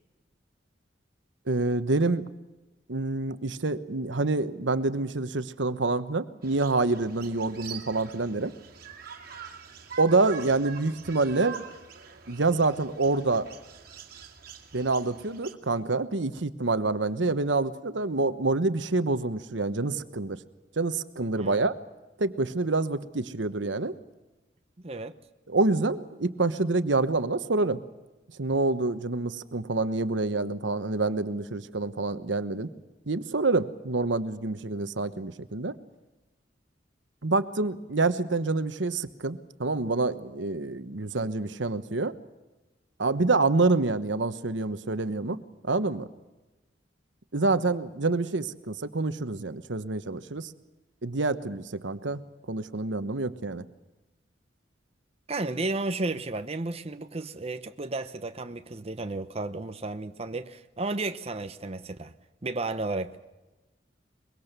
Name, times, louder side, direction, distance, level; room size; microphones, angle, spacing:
voice 1, 1.5-2.2 2.9-8.5 10.0-11.6 12.3-13.5 14.7-20.4 20.8-21.7 22.2-23.9 25.5-27.8 28.4-32.7 33.1-35.8 37.2-42.2 43.0-46.1 47.3-50.5 51.0-52.2 52.5-53.7, right 3 dB, 85° right, 1.2 m, -27 dB
sound 1, 6.4-15.5, right 7 dB, 55° right, 2.4 m, -45 dB
voice 2, 24.8-25.2 55.3-62.1 62.4-63.2, right 2 dB, 35° right, 0.9 m, -33 dB
23.5 x 22.5 x 6.8 m
head